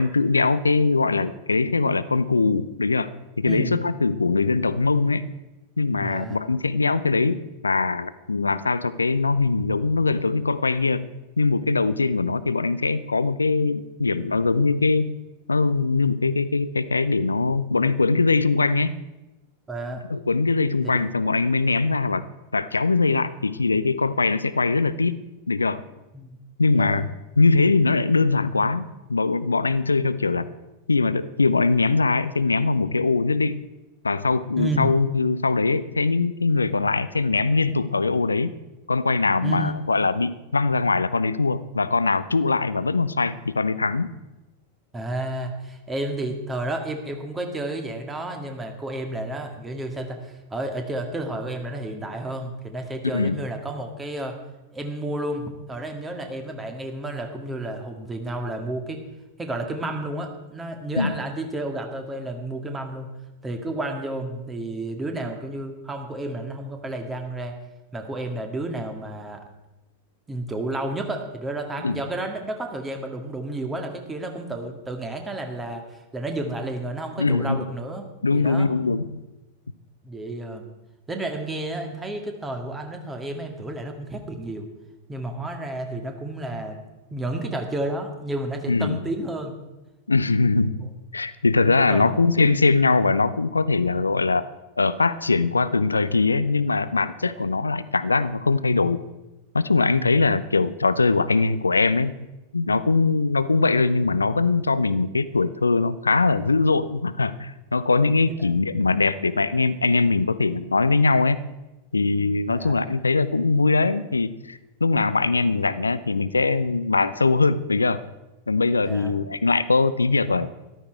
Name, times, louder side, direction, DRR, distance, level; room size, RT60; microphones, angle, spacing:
voice 1, 0.0-3.1 3.4-5.3 5.8-11.0 11.4-15.1 15.5-18.9 20.1-22.2 22.5-25.2 25.5-25.8 26.6-27.1 27.4-30.5 30.9-33.6 34.0-38.5 38.9-44.1 53.1-53.4 60.9-61.1 71.8-72.0 77.2-77.7 78.2-79.2 88.7-89.0 90.1-94.4 94.8-99.0 99.5-102.2 102.5-111.4 111.9-118.0 118.5-120.5, left 3 dB, 80° left, 15 dB, 0.5 m, -21 dB
voice 2, 3.4-3.8 6.0-6.4 19.7-20.0 20.8-21.1 26.1-26.4 26.7-27.0 34.6-35.0 39.4-39.7 44.9-54.4 54.7-59.0 59.4-63.1 63.4-67.5 67.9-69.4 70.3-78.1 78.3-78.7 80.0-80.6 81.1-84.7 85.1-86.8 87.1-89.5 91.7-92.1 97.2-97.5 99.9-100.2 108.4-108.5 112.5-112.8 118.8-119.1, right 1 dB, 15° right, 4 dB, 1.9 m, -31 dB
13.5 x 12.0 x 4.6 m, 1.0 s
figure-of-eight pair, 90°, 0 cm